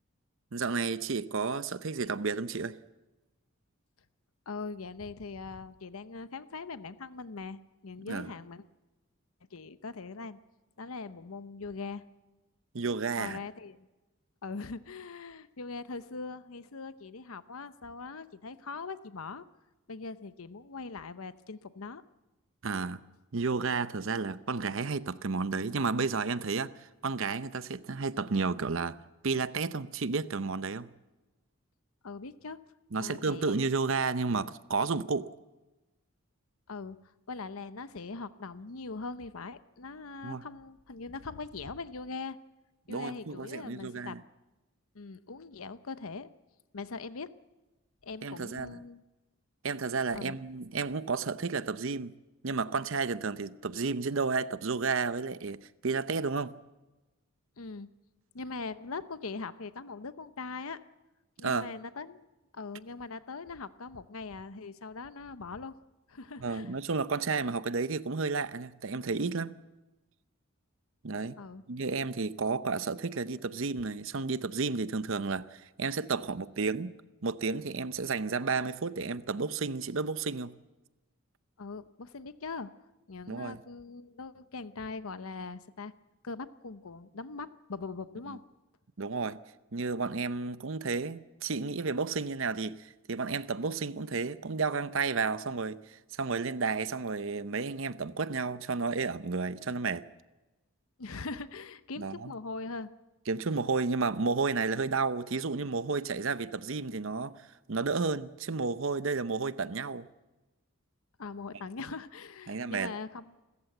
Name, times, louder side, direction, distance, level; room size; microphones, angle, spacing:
voice 1, 0.5-2.8 8.1-8.3 12.7-13.4 22.6-23.0 23.3-29.0 29.2-30.9 32.9-35.3 40.2-40.4 42.9-44.2 48.2-48.8 49.6-52.1 52.4-56.5 61.4-61.7 66.4-69.5 71.0-71.4 71.7-76.9 77.2-80.5 83.3-83.6 88.3-88.4 89.0-89.4 89.7-100.0 102.0-102.3 103.3-110.1 112.5-112.9, right 4 dB, 65° right, 0.7 m, -32 dB
voice 2, 4.5-8.6 9.5-10.4 10.8-12.0 13.2-13.9 14.4-19.5 19.9-22.0 32.0-32.6 33.0-33.7 36.7-37.0 37.3-42.4 42.9-44.2 44.9-46.3 46.7-47.3 48.0-49.0 50.1-50.4 57.6-57.9 58.3-60.8 61.4-62.3 62.5-65.8 66.1-66.7 71.4-71.6 81.6-82.7 83.1-85.9 86.2-88.4 101.0-102.9 111.2-113.3, left 4 dB, 80° left, 0.8 m, -41 dB
29.0 x 14.0 x 7.9 m
head